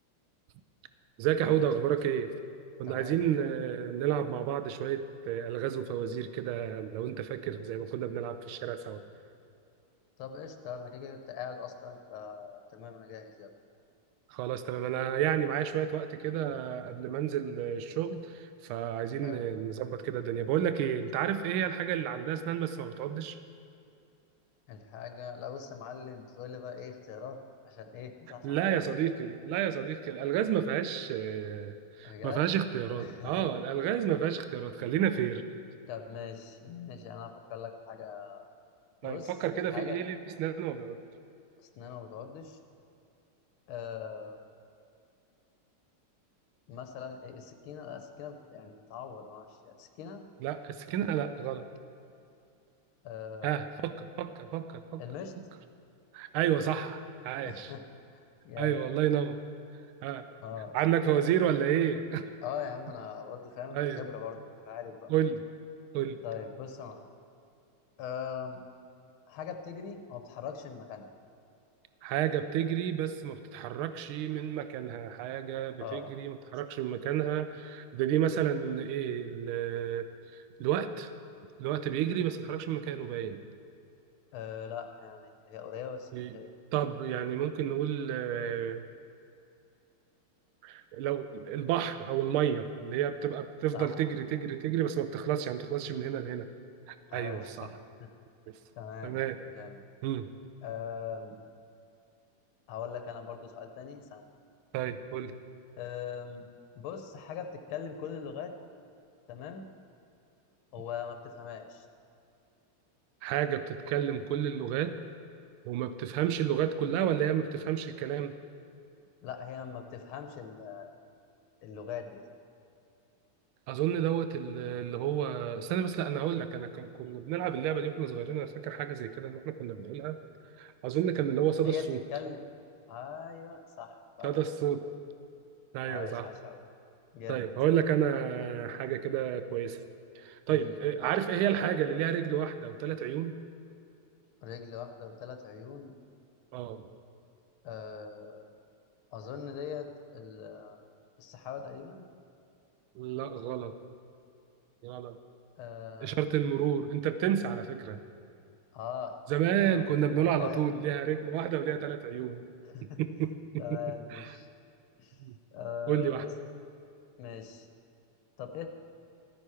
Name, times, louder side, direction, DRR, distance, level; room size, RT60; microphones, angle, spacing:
voice 1, 1.2-2.3 2.8-9.0 14.3-23.4 28.4-35.4 39.0-41.0 50.4-51.6 53.4-55.0 56.1-57.7 58.6-59.4 60.0-60.2 60.7-62.3 63.7-64.0 65.1-65.4 65.9-66.2 72.0-80.1 80.3-81.1 81.6-83.4 86.1-86.3 86.7-88.8 90.6-96.5 96.9-97.7 99.0-99.4 100.0-100.3 104.7-105.3 113.2-114.9 115.7-118.3 123.7-130.2 130.6-132.0 134.2-134.8 135.7-136.3 137.3-139.8 140.2-143.3 146.5-146.8 153.0-153.7 154.8-155.2 156.0-158.0 159.3-162.4 163.0-163.8 164.1-164.2 165.2-165.3 165.9-166.2, right 10 dB, 75° right, 10 dB, 1.4 m, -31 dB
voice 2, 2.8-3.4 10.2-13.5 19.2-19.5 24.7-27.4 27.6-28.8 32.0-32.5 33.0-33.5 35.9-38.5 39.0-39.3 39.7-40.0 41.8-42.6 43.7-44.4 46.7-50.2 53.0-53.8 55.0-55.3 57.4-57.8 58.1-58.2 58.4-58.9 60.4-60.7 61.1-61.2 62.4-64.4 64.6-65.1 66.2-67.0 68.0-68.6 69.3-71.1 75.8-76.1 84.3-86.5 93.7-93.9 97.1-97.7 98.0-98.1 98.8-99.2 99.5-99.8 100.6-101.4 102.7-104.2 105.8-106.4 106.7-108.5 109.3-109.7 110.7-111.9 119.2-120.9 121.6-122.2 131.6-132.4 132.9-134.3 135.8-136.6 137.1-137.5 140.5-140.8 144.4-145.9 147.6-148.5 149.1-150.8 151.2-152.0 155.6-156.3 158.7-159.2 159.6-160.6 162.6-163.0 163.6-164.5 165.0-165.2 165.5-166.3 167.2-167.7 168.4-168.7, left 7 dB, 75° left, 6 dB, 1.6 m, -41 dB
13.5 x 9.9 x 4.8 m, 2.6 s
omnidirectional pair, 2.4 m